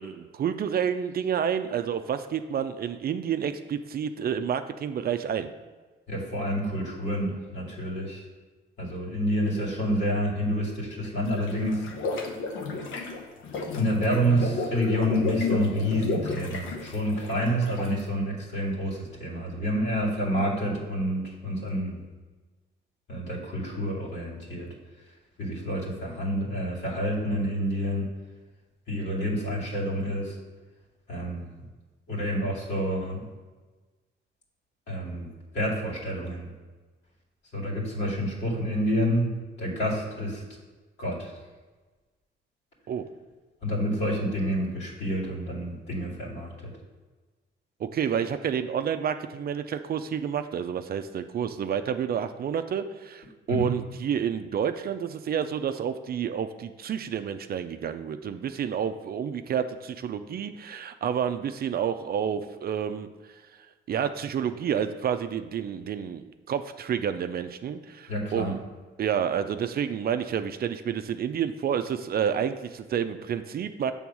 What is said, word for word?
äh, kulturellen Dinge ein? Also auf was geht man in Indien explizit äh, im Marketingbereich ein? Ja, vor allem Kulturen natürlich. Also Indien ist ja schon ein sehr hinduistisches Land, allerdings in der Werbungsregion nicht so ein Riesenthema. Schon ein kleines, aber nicht so ein extrem großes Thema. Also wir haben eher vermarktet und uns an äh, der Kultur orientiert, wie sich Leute verhand, äh, verhalten in Indien, wie ihre Lebenseinstellung ist, ähm, oder eben auch so ähm, Wertvorstellungen. So, da gibt es zum Beispiel einen Spruch in Indien, der Gast ist Gott. Oh. Und dann mit solchen Dingen gespielt und dann Dinge vermarktet. Okay, weil ich habe ja den Online-Marketing-Manager-Kurs hier gemacht, also was heißt der Kurs, eine Weiterbildung, acht Monate. Und mhm. hier in Deutschland ist es eher so, dass auf die, auf die Psyche der Menschen eingegangen wird. Ein bisschen auf umgekehrte Psychologie, aber ein bisschen auch auf ähm, ja, Psychologie, also quasi den, den, den Kopftriggern der Menschen. Ja, klar. Um, ja, also deswegen meine ich ja, wie stelle ich mir das in Indien vor? Es ist äh, eigentlich dasselbe Prinzip. Man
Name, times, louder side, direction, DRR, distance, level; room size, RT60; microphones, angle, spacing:
voice 1, 0.0-5.5 42.9-43.1 47.8-63.1 63.9-68.6 69.0-73.9, right 8 dB, 50° right, 9 dB, 0.5 m, -29 dB
voice 2, 6.1-8.3 8.8-11.9 13.7-22.0 23.1-24.7 25.4-28.1 28.9-30.4 31.1-31.5 32.1-33.2 34.9-36.5 37.5-39.3 39.6-40.4 41.0-41.3 43.6-46.7 53.5-53.7 68.1-68.6, equal, 60° left, -5 dB, 2.4 m, -28 dB
sound 1, 11.3-18.0, left 3 dB, 80° left, 0.9 m, -32 dB
6.9 x 3.5 x 6.1 m, 1.3 s
cardioid pair, 90°, 20 cm